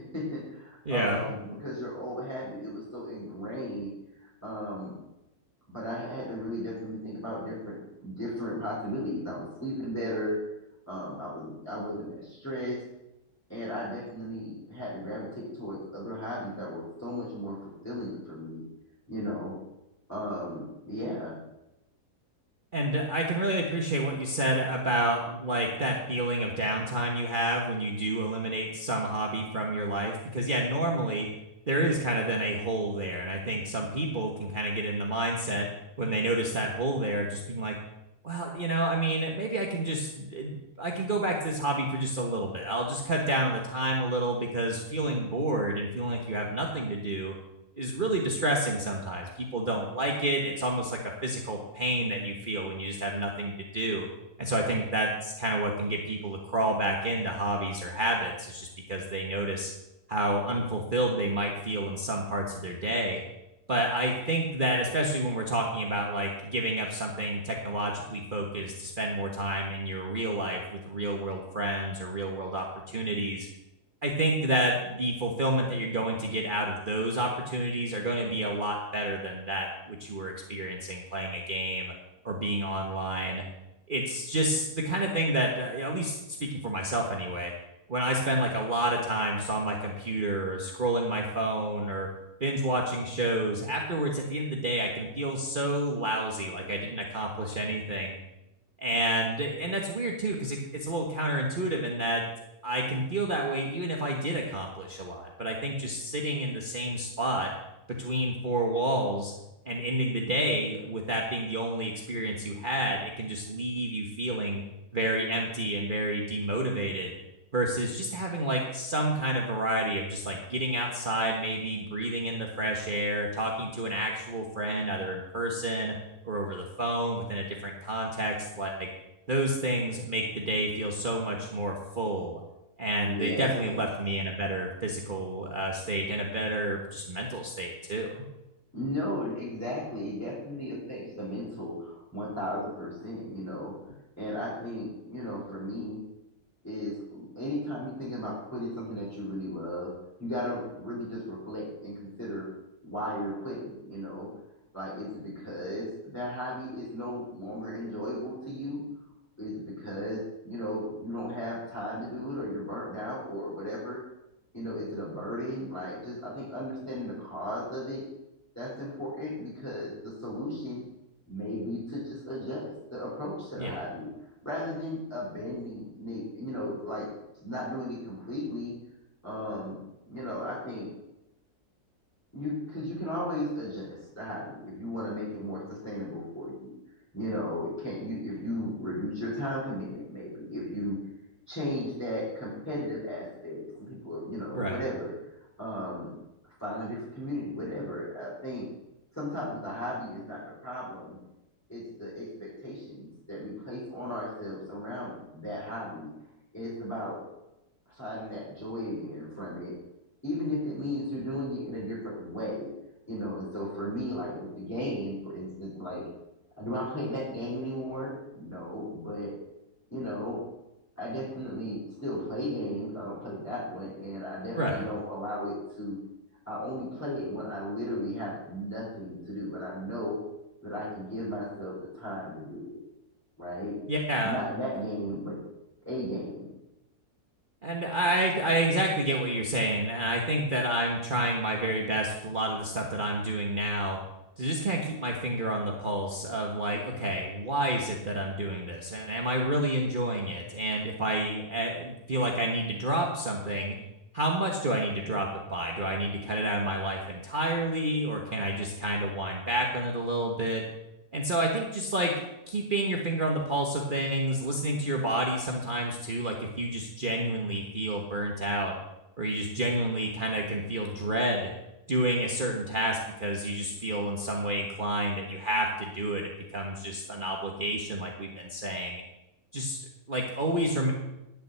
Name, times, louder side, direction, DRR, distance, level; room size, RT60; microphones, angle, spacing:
voice 1, 0.1-3.9 4.2-5.0 5.7-10.4 10.9-12.8 13.5-18.6 19.1-19.5 20.1-21.4 133.0-133.8 138.7-143.7 144.2-146.0 146.6-149.9 150.2-152.5 152.8-154.3 154.7-158.8 159.4-164.0 164.5-168.0 168.6-170.8 171.3-174.1 174.4-177.1 177.4-178.7 179.2-179.8 180.1-180.9 182.3-186.7 187.1-191.0 191.5-195.1 195.6-196.1 196.6-198.7 199.1-201.2 201.7-206.1 206.5-207.2 207.9-209.8 210.2-212.7 213.1-216.1 216.6-219.3 219.9-220.4 221.0-226.0 226.5-230.2 230.6-232.8 233.4-233.7 234.2-235.4 235.8-236.5, left 1 dB, 10° left, -7 dB, 4.1 m, -35 dB
voice 2, 0.8-1.3 22.7-31.3 31.7-35.7 36.0-37.8 38.2-47.3 47.8-54.1 54.4-59.7 60.1-63.2 63.7-73.5 74.0-81.9 82.2-83.4 83.9-87.5 87.9-92.1 92.4-98.2 98.8-102.2 102.6-107.5 107.9-109.3 109.6-114.6 114.9-117.2 117.5-125.9 126.2-128.9 129.3-132.4 132.8-138.2 173.6-173.8 194.5-194.8 224.5-224.9 233.9-234.4 237.6-244.0 244.4-253.8 254.1-260.6 261.1-262.1 262.5-268.7 269.2-271.5 271.9-279.0 279.5-280.9, right 1 dB, 35° right, 0 dB, 1.4 m, -29 dB
11.0 x 6.7 x 7.9 m, 0.92 s
omnidirectional pair, 1.7 m